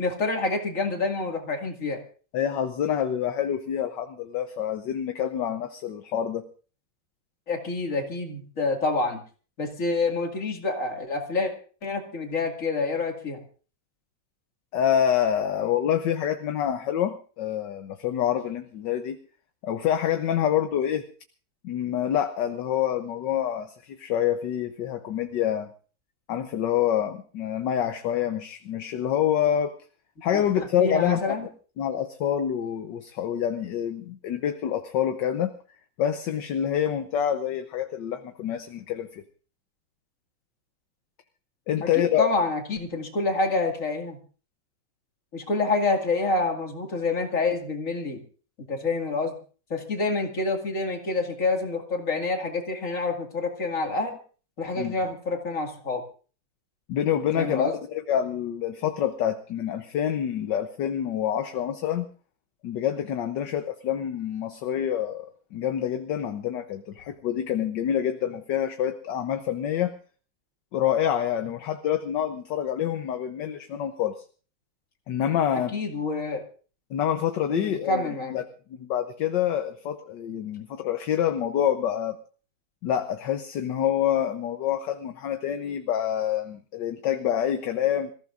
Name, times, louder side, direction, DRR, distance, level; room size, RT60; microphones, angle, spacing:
voice 1, 0.0-2.0 7.5-9.2 9.6-11.5 11.8-13.4 30.3-31.5 41.8-44.2 45.3-48.2 48.6-49.4 49.7-54.2 54.6-56.0 57.4-57.7 75.7-76.4 77.5-78.4, left 3 dB, 40° left, 3 dB, 2.6 m, -27 dB
voice 2, 2.3-6.4 14.7-19.2 19.6-21.0 21.6-25.7 26.3-29.8 30.2-31.5 31.8-35.5 36.0-39.2 41.7-42.3 54.7-55.0 56.9-62.1 62.6-69.9 70.7-74.2 75.1-75.8 76.9-82.2 82.8-88.1, left 10 dB, 70° left, 7 dB, 1.5 m, -27 dB
27.0 x 15.0 x 2.5 m, 0.39 s
omnidirectional pair, 2.1 m